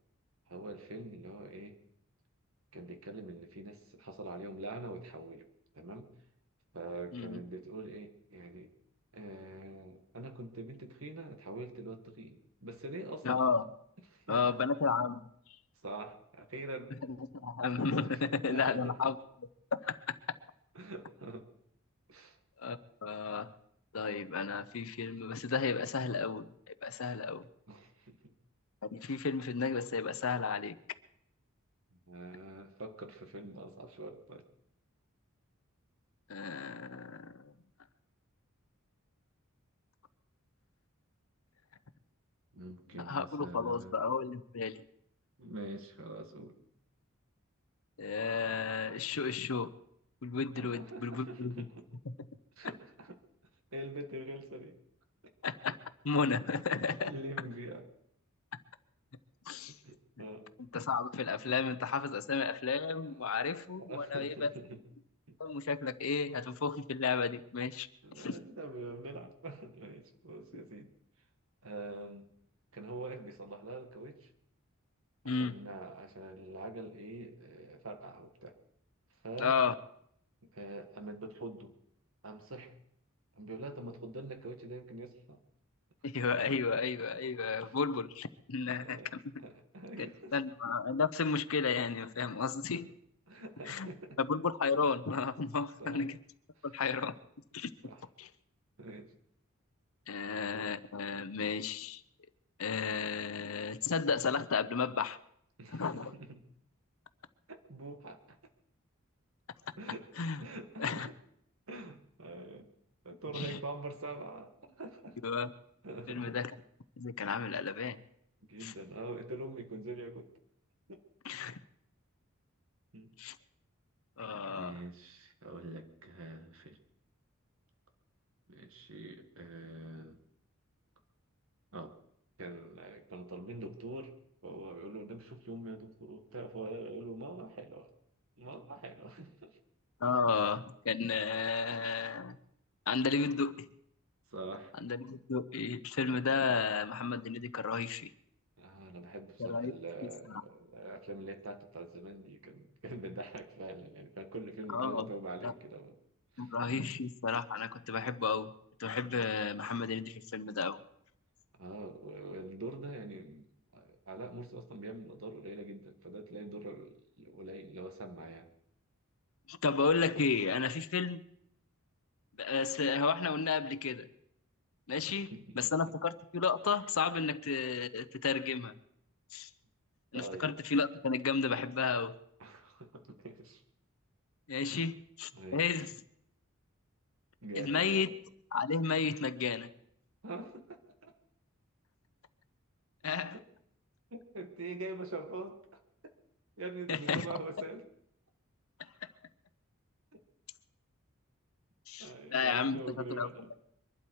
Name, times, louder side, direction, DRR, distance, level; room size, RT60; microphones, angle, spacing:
voice 1, 0.5-1.8 2.7-5.5 5.7-6.1 6.7-8.7 9.1-13.5 14.1-14.4 15.8-16.9 18.1-19.0 20.8-21.5 22.1-22.4 23.1-23.2 27.7-28.3 31.9-34.4 42.5-44.0 45.4-46.6 50.6-51.9 52.6-53.2 53.7-54.8 56.8-57.8 59.7-60.5 63.0-63.4 63.8-64.8 65.3-65.4 68.0-70.9 71.6-72.3 72.7-74.3 75.2-78.6 79.2-79.6 80.5-81.8 82.2-82.7 83.4-85.4 88.8-89.1 89.4-90.3 93.3-94.2 95.8-96.0 97.0-97.1 97.8-98.0 98.8-99.1 105.6-106.4 107.5-108.4 109.8-110.1 110.4-111.1 111.7-112.7 113.0-115.2 115.8-116.4 118.5-120.3 120.9-121.0 122.9-123.1 124.4-126.8 128.5-130.2 131.7-131.9 132.4-134.1 134.4-137.9 138.4-139.6 140.1-140.3 144.3-144.7 148.6-156.0 156.4-156.9 161.5-163.5 163.7-168.5 175.0-175.9 180.1-180.5 182.4-183.6 184.6-184.8 185.3-185.6 187.4-188.1 190.2-191.1 194.1-195.8 196.6-197.8 200.1-200.2 202.0-203.5, right 2 dB, 80° right, 7 dB, 1.7 m, -45 dB
voice 2, 13.2-13.6 14.3-15.2 17.1-19.1 19.8-20.0 22.6-23.5 23.9-27.4 28.9-30.7 36.3-37.5 43.0-44.8 48.0-49.7 50.2-51.7 55.4-55.8 56.0-57.1 59.5-59.7 60.7-64.5 65.4-67.9 68.2-68.4 75.2-75.5 79.4-79.7 86.0-89.2 90.3-92.9 93.7-93.9 94.2-96.2 96.6-97.1 97.5-97.7 98.2-98.3 100.1-102.0 102.6-105.2 105.7-106.2 110.2-110.4 110.8-111.1 113.3-113.6 115.2-115.5 116.1-116.5 117.0-118.0 118.6-118.7 121.2-121.6 123.2-123.4 124.2-124.8 140.0-142.4 142.9-143.5 144.8-148.1 149.4-149.7 150.0-150.1 154.7-155.1 155.4-155.5 156.4-158.5 158.8-160.8 169.5-171.2 172.4-174.1 174.9-178.7 179.3-179.5 180.1-182.2 184.5-185.9 187.6-188.1 188.5-189.7 193.0-193.4 196.9-197.3 201.9-202.8 203.1-203.3, left 5 dB, 80° left, 14 dB, 0.8 m, -33 dB
23.5 x 11.5 x 4.7 m, 0.72 s
head